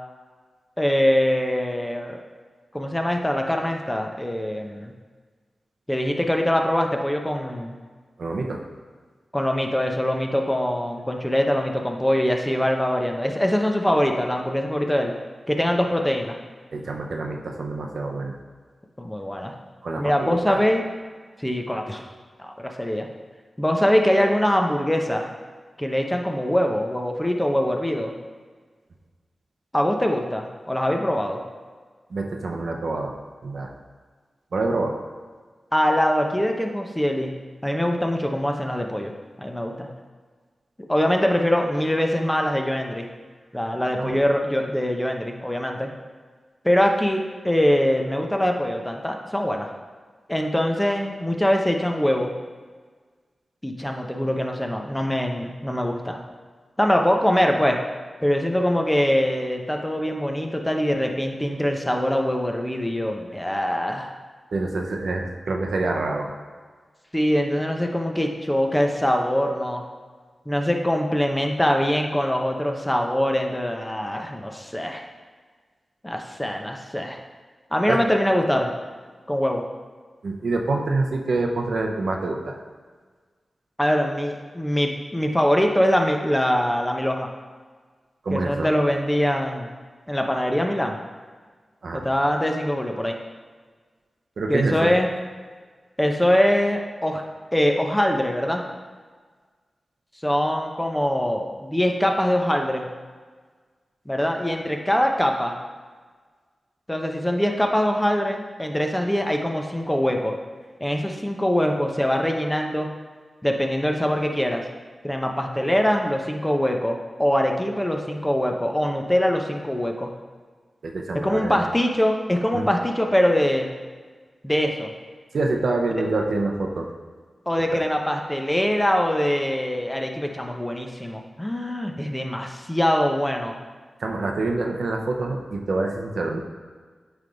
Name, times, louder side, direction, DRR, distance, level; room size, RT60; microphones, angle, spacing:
voice 1, 0.8-2.2 2.7-4.9 5.9-7.7 9.3-15.1 15.5-16.4 19.0-19.5 20.0-20.8 21.4-22.0 22.4-23.1 23.6-25.3 25.8-28.1 29.7-31.4 35.7-37.3 37.6-39.1 39.4-39.9 40.9-43.1 43.5-45.9 46.6-49.7 50.3-52.3 53.6-56.2 56.8-57.8 58.2-64.1 67.1-69.8 70.5-75.0 76.0-77.2 77.7-78.7 79.3-79.6 83.8-87.3 88.3-89.7 90.1-91.0 91.9-93.1 94.5-95.1 96.0-97.2 97.5-98.6 100.2-102.9 104.1-105.5 106.9-110.3 110.8-112.9 113.4-114.6 115.0-120.1 121.2-123.7 124.4-124.9 127.5-133.6, equal, 10° left, 2 dB, 0.8 m, -23 dB
voice 2, 8.2-8.6 16.7-18.4 19.8-20.6 32.1-33.1 33.4-33.7 34.5-34.9 44.0-44.2 64.5-66.3 77.9-78.0 80.2-82.6 88.2-88.7 91.8-92.0 94.4-94.9 120.8-121.6 122.5-122.7 125.3-126.9 134.0-136.4, right 3 dB, 75° right, 2 dB, 0.7 m, -26 dB
8.9 x 3.5 x 4.0 m, 1.5 s
cardioid pair, 60°, 0 cm